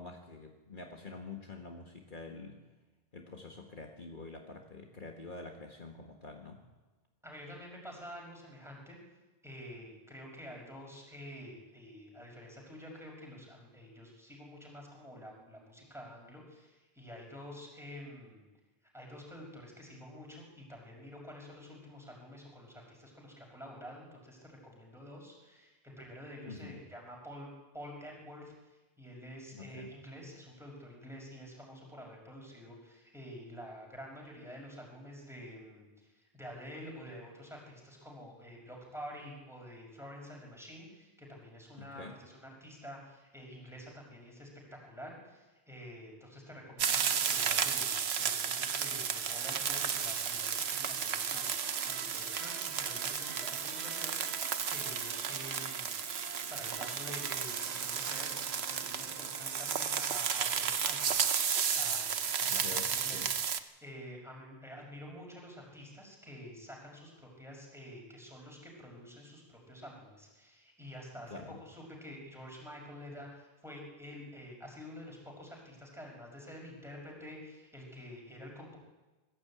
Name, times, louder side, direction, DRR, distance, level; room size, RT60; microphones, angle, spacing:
voice 1, 0.0-2.6 3.1-6.6 26.5-26.8 29.5-29.9 41.8-42.2 62.5-63.3 71.3-71.6, left 3 dB, 50° left, 2 dB, 1.9 m, -47 dB
voice 2, 7.2-9.0 9.4-18.4 18.9-55.9 56.5-63.3 63.8-78.8, equal, ahead, -1 dB, 5.9 m, -49 dB
sound 1, 46.8-63.6, right 7 dB, 90° right, 1.2 m, -33 dB
sound 2, 51.3-59.5, right 3 dB, 45° right, 2.1 m, -51 dB
21.0 x 14.5 x 8.6 m, 1.2 s
omnidirectional pair, 1.0 m